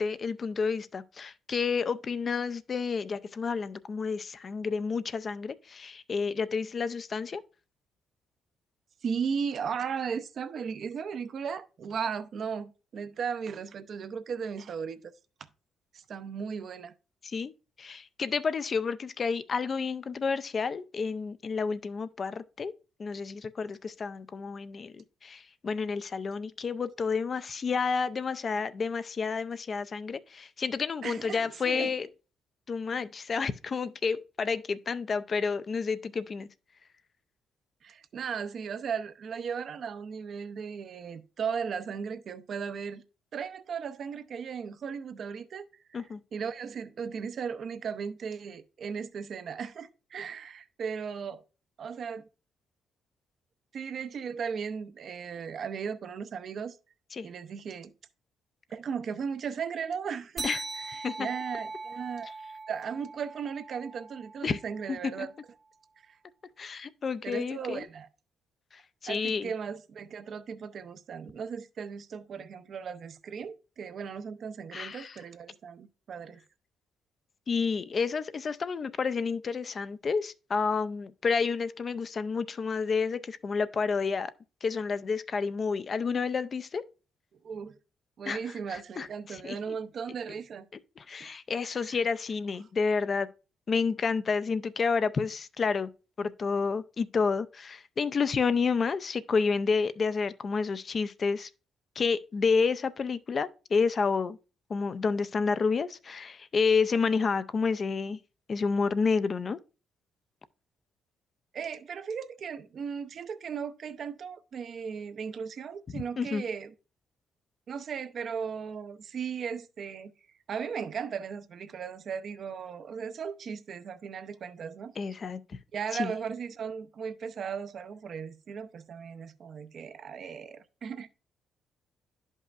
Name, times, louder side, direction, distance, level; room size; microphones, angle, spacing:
voice 1, 0.0-7.4 17.2-17.5 17.8-22.7 23.0-32.1 32.7-36.5 45.9-46.2 57.1-57.3 60.4-60.6 61.0-61.3 64.4-64.6 65.0-65.3 66.6-67.9 69.0-69.5 74.7-75.1 77.5-84.3 84.6-86.9 88.3-88.4 88.7-89.8 91.0-93.3 93.7-95.9 96.2-101.5 102.0-104.4 104.7-108.2 108.5-109.6 115.9-116.4 125.0-125.4 126.0-126.1, left 5 dB, 45° left, 0.4 m, -30 dB
voice 2, 9.0-15.0 15.9-16.9 31.0-31.9 37.8-43.0 43.3-46.1 46.3-51.4 51.8-52.3 53.7-56.8 57.2-57.9 58.7-60.5 60.7-62.3 62.7-65.3 66.1-66.2 67.2-68.1 69.1-76.4 87.4-87.8 88.2-90.7 91.2-92.0 111.5-116.7 117.7-120.1 120.5-124.9 125.7-131.1, right 6 dB, 55° right, 0.6 m, -36 dB
sound 1, 60.4-65.3, right 3 dB, 15° right, 0.6 m, -41 dB
10.5 x 5.4 x 2.4 m
cardioid pair, 90°, 0 cm